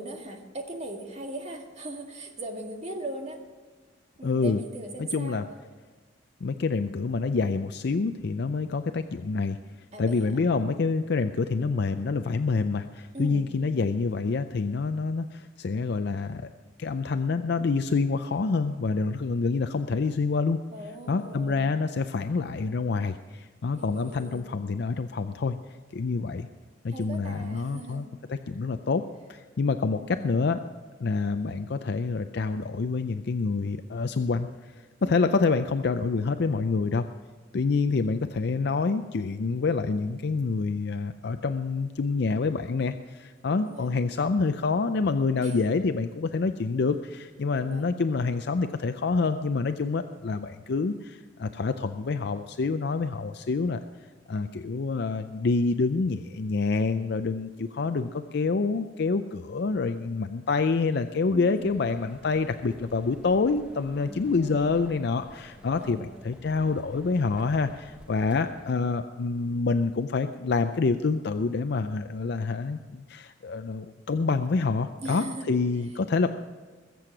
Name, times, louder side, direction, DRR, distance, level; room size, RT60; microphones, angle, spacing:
voice 1, 0.0-3.4 4.2-5.4 9.9-10.4 13.1-13.5 20.7-21.7 23.7-24.4 26.9-28.1 30.0-30.4 35.0-35.3 43.5-43.9 45.4-45.8 47.5-47.9 61.3-61.8 64.0-64.7 65.7-66.2 68.3-68.5 75.0-75.9, right 2 dB, 35° right, 2 dB, 1.8 m, -40 dB
voice 2, 4.2-4.6 5.0-5.5 6.4-9.6 10.0-16.5 16.8-20.6 21.1-25.6 25.9-26.5 26.8-29.0 29.3-30.6 31.0-37.1 37.5-53.8 54.3-76.3, left 4 dB, 60° left, 9 dB, 0.5 m, -27 dB
sound 1, 61.6-68.7, equal, 5° right, 1.1 m, -52 dB
21.0 x 7.7 x 6.0 m, 1.4 s
head